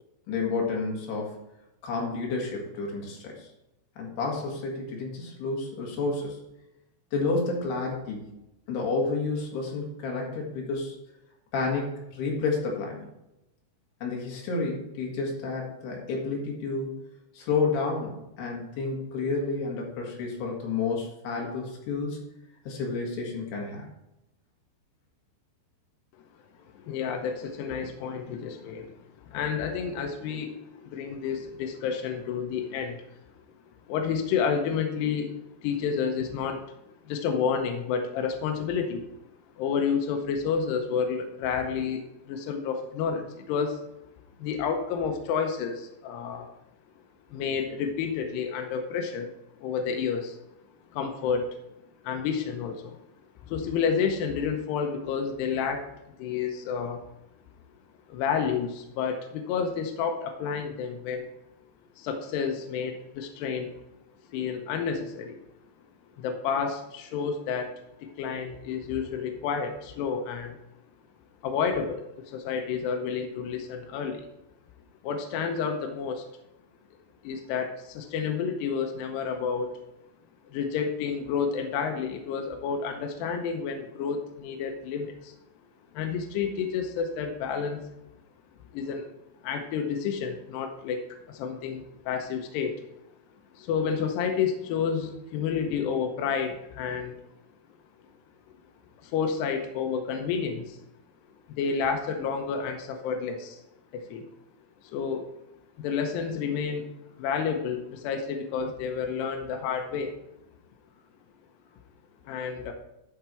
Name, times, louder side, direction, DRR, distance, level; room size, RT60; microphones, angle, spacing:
voice 1, 0.3-1.4 1.8-3.5 4.0-6.4 7.1-8.3 8.7-11.0 11.5-13.1 14.0-16.9 17.4-22.2 22.7-23.9, left 4 dB, 60° left, -1 dB, 3.7 m, -30 dB
voice 2, 26.7-28.9 29.3-33.0 33.9-35.3 35.6-36.7 37.0-39.1 39.6-43.8 44.4-46.5 47.3-49.3 49.6-50.4 50.9-51.5 52.0-53.0 53.5-55.9 56.2-57.0 58.1-61.3 62.0-63.7 64.3-65.4 66.2-70.6 71.4-74.3 75.0-76.3 77.2-79.7 80.5-85.4 85.9-87.8 88.7-89.1 89.4-92.7 93.5-97.1 99.0-100.8 101.5-103.6 103.9-104.3 104.8-105.3 105.8-106.9 107.2-110.1 112.3-112.7, left 6 dB, 85° left, 5 dB, 2.4 m, -30 dB
13.0 x 4.7 x 4.5 m, 0.90 s
omnidirectional pair, 5.8 m